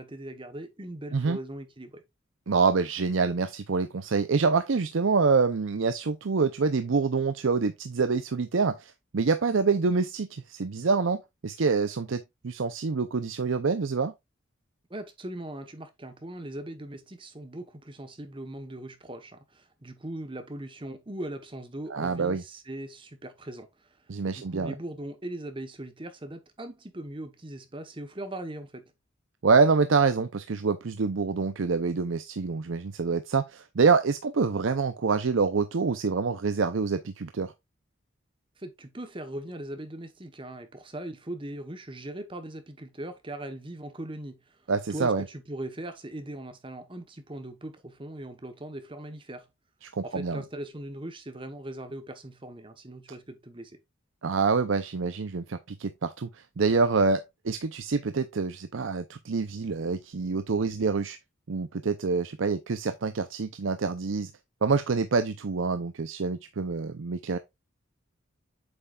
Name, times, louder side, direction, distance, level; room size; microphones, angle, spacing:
voice 1, 0.0-2.0 14.9-24.0 24.2-28.8 38.6-44.6 44.9-49.5 50.0-53.8, right 1 dB, 25° right, 1.0 m, -40 dB
voice 2, 2.5-14.1 21.9-22.4 24.1-24.7 29.4-37.5 44.7-45.2 49.8-50.4 54.2-61.2 61.5-64.3 64.6-67.4, right 4 dB, 75° right, 0.6 m, -26 dB
8.0 x 5.7 x 2.4 m
head